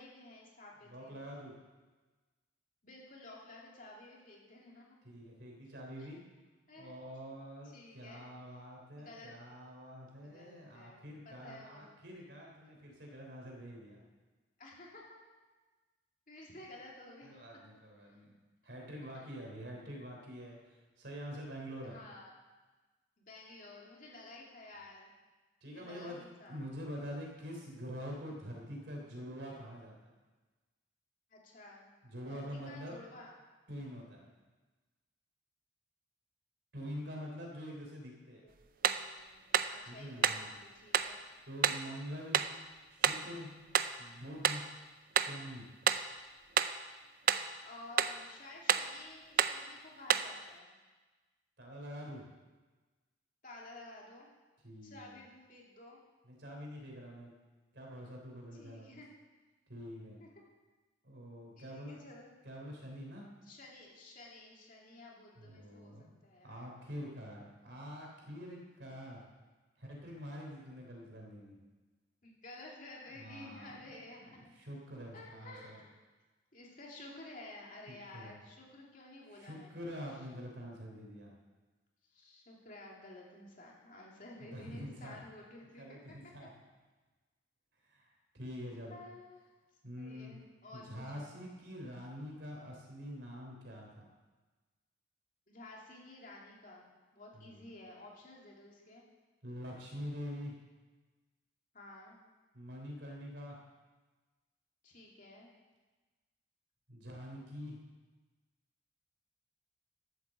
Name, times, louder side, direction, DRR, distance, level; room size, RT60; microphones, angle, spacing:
voice 1, 0.0-1.2 2.8-4.9 6.0-6.1 6.7-6.9 7.6-8.3 9.0-9.3 10.2-12.0 14.6-15.1 16.3-17.4 18.0-18.2 19.0-19.3 21.8-22.4 23.2-25.1 25.7-26.6 31.3-32.0 32.2-33.3 38.4-39.4 39.7-41.2 47.6-50.7 53.4-54.3 54.8-56.0 58.5-59.1 60.2-60.3 61.6-62.3 63.4-65.9 66.2-66.6 72.2-74.5 75.1-75.9 76.5-80.2 82.1-86.1 88.9-89.5 89.9-91.3 95.5-96.8 97.1-99.1 101.7-102.2 104.8-105.5, left 2 dB, 45° left, -3 dB, 2.7 m, -53 dB
voice 2, 0.8-1.5 5.0-6.2 6.8-14.0 17.2-18.3 18.6-22.0 25.6-26.2 26.5-30.0 32.0-33.0 33.7-34.3 36.7-38.4 39.9-40.6 41.5-42.4 42.9-43.5 44.0-44.6 45.1-45.7 51.6-52.3 54.6-55.2 56.2-57.3 57.7-59.0 59.7-60.2 61.0-62.0 62.4-63.3 65.4-69.2 69.8-71.6 73.1-73.7 74.2-75.8 77.9-78.4 79.3-81.3 84.4-85.2 85.8-86.5 87.8-89.0 89.8-90.3 90.7-94.1 97.3-97.7 99.4-100.6 102.5-103.6 106.9-107.8, equal, 65° right, 0 dB, 3.4 m, -46 dB
sound 1, 38.8-39.1 39.5-39.8 40.2-40.5 40.9-41.1 41.6-41.9 42.3-42.6 43.0-43.3 43.7-44.0 44.4-44.7 45.1-45.4 45.9-46.1 46.6-46.8 47.3-47.5 48.0-48.2 48.7-48.9 49.4-49.6 50.1-50.3, right 8 dB, 50° right, 0.5 m, -30 dB
12.5 x 8.1 x 7.5 m, 1.3 s
head